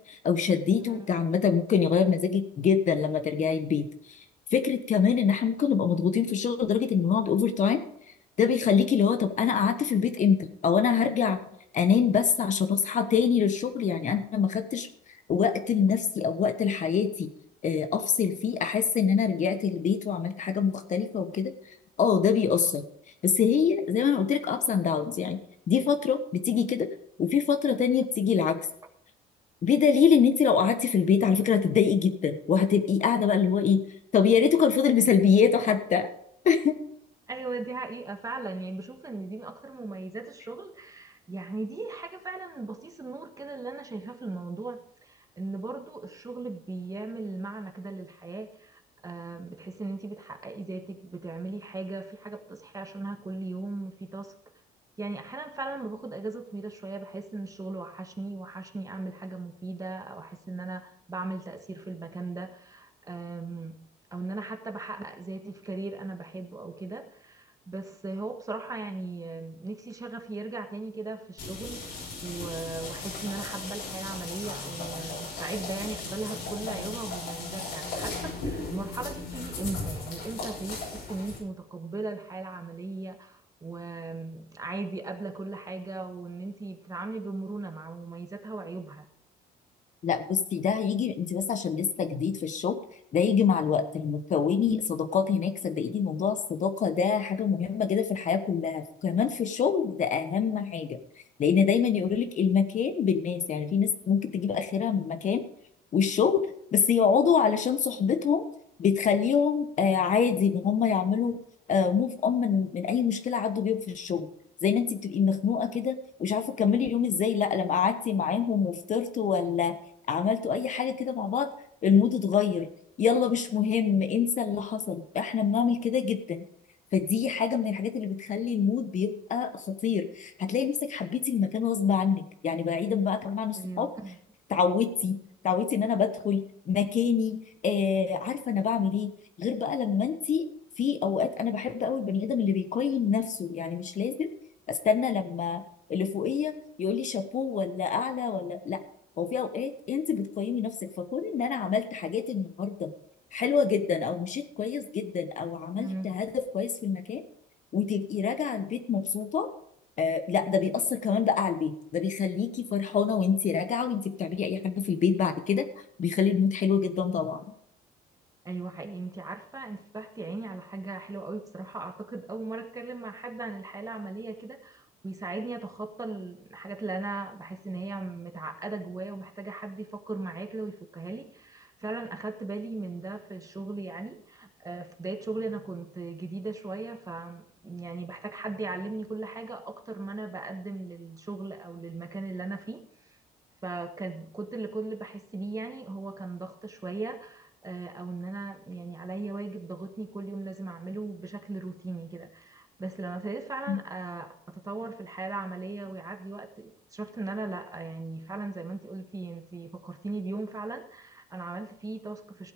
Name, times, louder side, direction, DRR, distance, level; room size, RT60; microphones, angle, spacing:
voice 1, 0.1-4.2 4.5-7.8 8.4-11.4 11.7-14.9 15.3-17.3 17.6-21.5 22.0-22.8 23.2-25.4 25.7-26.9 27.2-28.6 29.6-33.8 34.1-36.1 36.4-36.8 90.0-92.8 93.1-101.0 101.4-105.4 105.9-108.4 108.8-111.4 111.7-114.3 114.6-119.8 120.1-121.5 121.8-122.7 123.0-126.4 126.9-133.9 134.5-139.1 139.4-140.5 140.8-144.3 144.7-145.6 145.9-148.8 149.2-152.9 153.3-157.3 157.7-159.5 160.0-165.7 166.0-167.4 203.7-203.8, left 7 dB, 45° left, 9 dB, 1.2 m, -25 dB
voice 2, 37.3-54.3 55.0-63.8 64.1-89.1 133.5-134.2 155.8-156.1 168.4-193.2 193.6-212.5, right 3 dB, 20° right, 6 dB, 1.5 m, -38 dB
sound 1, 71.4-81.4, left 3 dB, 90° left, 5.7 m, -37 dB
15.0 x 8.1 x 5.2 m, 0.69 s
cardioid pair, 110°, 17 cm